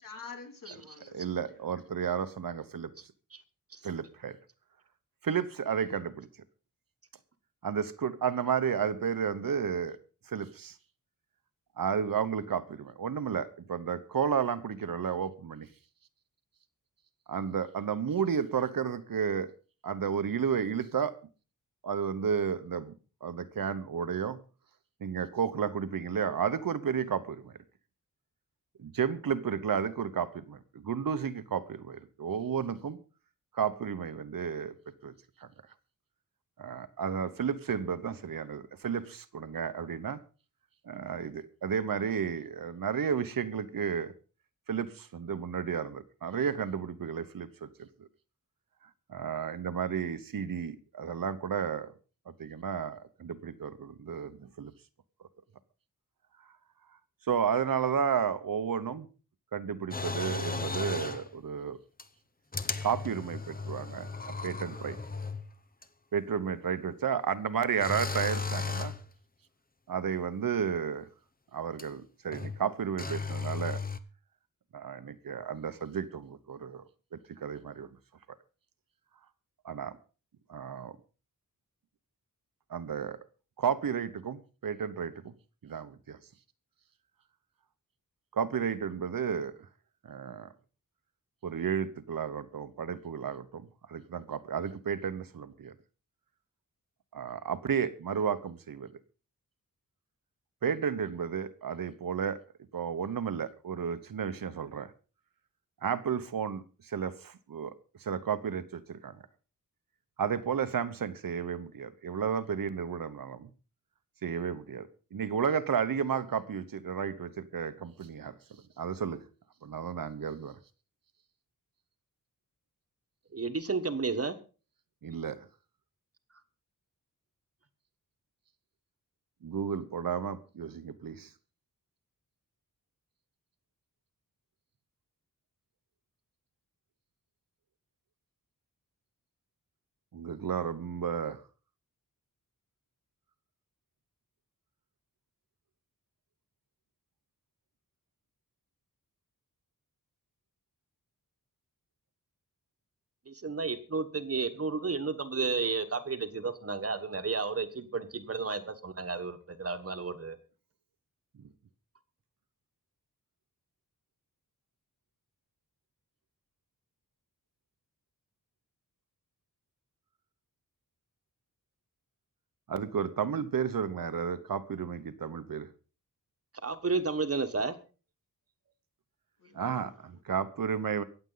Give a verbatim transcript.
ஸ்டார்னு சொல்லுவாங்க. இல்லை, ஒருத்தர் யாரோ சொன்னாங்க பிலிப்ஸ், பிலிப் ஹெட். பிலிப்ஸ் அதை கண்டுபிடிச்சது. அந்த ஸ்க்ரூ அந்த மாதிரி அது பேர் வந்து பிலிப்ஸ். அது அவங்களுக்கு காப்பிடுவேன். ஒன்றும் இல்லை, இப்போ அந்த கோலாலாம் குடிக்கிறோம்ல ஓப்பன் பண்ணி, அந்த அந்த மூடியை திறக்கிறதுக்கு அந்த ஒரு இழுவை இழுத்தா அது வந்து இந்த அந்த கேன் உடையும். நீங்கள் கோக்கெலாம் குடிப்பீங்க இல்லையா, அதுக்கு ஒரு பெரிய காப்புரிமை இருக்குது. ஜெம் கிளிப் இருக்குல்ல, அதுக்கு ஒரு காப்புரிமை இருக்குது. குண்டூசிக்கு காப்புரிமை இருக்குது. ஒவ்வொன்றுக்கும் காப்புரிமை வந்து பெற்று வச்சுருக்காங்க. அது ஃபிலிப்ஸ் என்பது தான் சரியானது. ஃபிலிப்ஸ் கொடுங்க அப்படின்னா இது. அதே மாதிரி நிறைய விஷயங்களுக்கு ஃபிலிப்ஸ் வந்து முன்னாடியாக இருந்தது. நிறைய கண்டுபிடிப்புகளை ஃபிலிப்ஸ் வச்சுருந்தது. இந்த மாதிரி சிடி அதெல்லாம் கூட பார்த்திங்கன்னா கண்டுபிடித்தவர்கள் வந்து இந்த ஃபிலிப்ஸ் தான். ஸோ அதனால தான் ஒவ்வொன்றும் கண்டுபிடிப்பது என்பது ஒரு காப்புரிமை பெற்றுவாங்க. பேட்டன் ரைட் பேட்டன் ரைட் வச்சா அந்த மாதிரி யாராவது தயாரித்தாங்கன்னா அதை வந்து அவர்கள் சரி நீ காப்புரிமை பேசுனதுனால நான் இன்னைக்கு அந்த சப்ஜெக்ட் உங்களுக்கு ஒரு வெற்றி கதை மாதிரி ஒன்று சொல்கிறேன். ஆனால் அந்த காப்பி ரைட்டுக்கும் பேட்டன் ரைட்டுக்கும் இதான் வித்தியாசம். காப்பிரைட் என்பது ஒரு எழுத்துக்களாகட்டும் படைப்புகளாகட்டும் அதுக்கு தான் காப்பி, அதுக்கு பேட்டன்னு சொல்ல முடியாது. அப்படியே மறுவாக்கம் செய்வது. பேட்டன்ட் என்பது அதே போல் இப்போ ஒன்றுமில்லை, ஒரு சின்ன விஷயம் சொல்கிறேன். ஆப்பிள் ஃபோன் சில சில காப்பிரைட்ஸ் வச்சுருக்காங்க. அதே போல் சாம்சங் செய்யவே முடியாது. எவ்வளோதான் பெரிய நிறுவனம்னாலும் செய்யவே முடியாது. இன்றைக்கி உலகத்தில் அதிகமாக காப்பி வச்சு ரைட் வச்சுருக்க கம்பெனி யார் சொல்லுங்கள், அதை சொல்லுங்கள். அப்படின்னா தான் நான் அங்கேருந்து வரேன். Edison company sir? இல்லை, கூகுள் போடாமல் யோசிங்க ப்ளீஸ். உங்களுக்கெல்லாம் ரொம்ப எட்நூறுக்கு எட்நூறுக்கு எண்ணூத்தி ஐம்பது காப்பிரைட் வச்சுதான் சொன்னாங்க. அது நிறைய அவரை சீட் பண்ணி சீட் பண்ணி வாங்கி தான் சொன்னாங்க. அது ஒரு பிரச்சனை, அவர் மேல ஓடுது. அதுக்கு ஒரு தமிழ் பேர் சொல்லுங்களேன். யாராவது காப்புரிமைக்கு தமிழ் பேர்? காப்புரிமை தமிழ் தானே சார்? ஆ, காப்புரிமை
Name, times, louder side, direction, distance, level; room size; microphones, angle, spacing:
voice 1, 0.0-1.8 179.4-179.9, left 5 dB, 70° left, 3.5 m, -48 dB
voice 2, 1.1-2.9 3.8-4.4 5.2-6.3 7.6-10.0 10.3-10.8 11.8-15.7 17.3-19.5 19.8-21.2 21.8-22.9 23.2-24.4 25.0-27.5 28.8-33.0 33.5-34.7 35.0-35.1 35.4-35.5 36.6-40.2 40.8-44.1 44.7-47.9 49.1-51.9 52.3-54.7 57.3-59.1 59.5-61.8 62.8-64.1 64.4-65.0 66.1-68.9 69.9-71.1 71.5-73.8 74.7-76.8 77.1-77.9 79.6-80.0 80.5-81.0 82.7-83.2 83.6-85.3 85.6-86.2 88.3-89.7 90.0-90.5 91.4-95.7 97.1-98.9 100.6-102.4 102.7-104.9 105.8-107.7 108.0-109.2 110.2-113.5 114.2-118.4 118.8-119.2 119.6-120.6 125.0-125.5 129.4-131.3 140.1-141.4 161.3-161.5 172.7-175.7 179.5-181.0, right 7 dB, 80° right, 1.0 m, -32 dB
sound 1, 59.9-61.3 62.0-62.1 62.5-65.5 65.8-65.9 67.8-69.1 71.8-71.9 72.3-72.6 73.0-74.0, left 4 dB, 25° left, 1.0 m, -35 dB
voice 3, 123.3-124.3 153.3-160.4 176.6-177.8 179.6-179.9, right 4 dB, 45° right, 1.3 m, -32 dB
24.0 x 8.1 x 3.9 m
wide cardioid pair, 90°, 34 cm